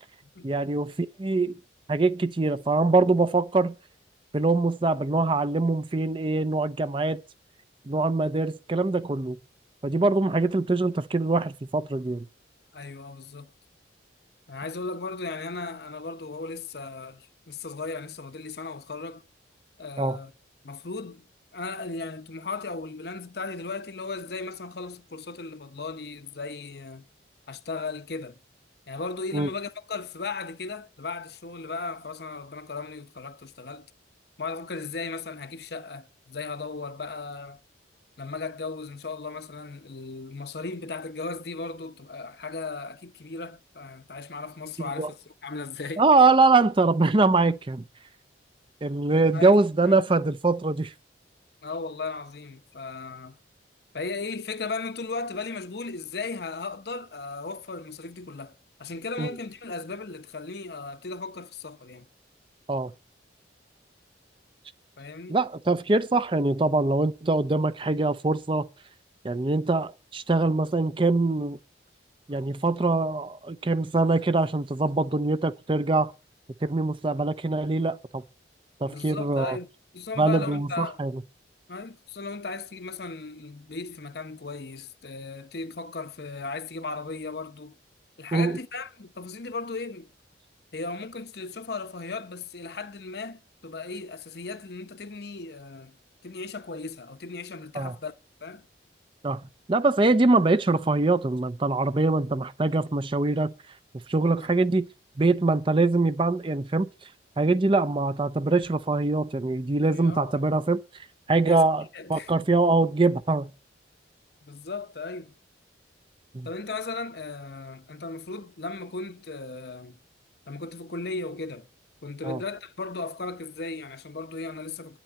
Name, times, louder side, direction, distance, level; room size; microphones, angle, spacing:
voice 1, 0.4-0.9 1.2-1.6 1.9-3.7 4.3-7.2 7.9-9.4 9.8-12.2 20.0-20.2 29.3-29.5 44.8-45.1 46.0-47.8 48.8-50.9 59.2-59.3 62.7-62.9 65.3-68.7 69.2-71.6 72.3-76.1 76.6-78.2 78.8-79.6 80.2-81.1 88.3-88.6 97.7-97.9 99.2-99.4 99.7-103.5 104.1-104.9 105.2-106.9 107.4-110.8 111.3-111.8 112.1-113.5 116.3-116.5 122.2-122.4, right 3 dB, 25° right, 0.5 m, -23 dB
voice 2, 12.7-13.5 14.5-19.2 19.8-20.3 20.6-21.2 21.5-27.1 27.5-28.4 28.9-33.9 34.4-37.6 38.2-46.0 49.3-49.5 49.9-50.0 51.6-53.3 53.9-62.1 65.0-65.4 78.8-79.7 79.9-81.0 81.7-87.7 88.2-90.1 90.7-95.9 96.2-98.1 98.4-98.7 104.4-104.5 109.9-110.4 111.4-111.6 111.9-112.4 114.4-115.3 116.4-120.0 120.5-121.7 122.0-125.0, left 3 dB, 55° left, 0.8 m, -36 dB
10.0 x 5.9 x 8.1 m
head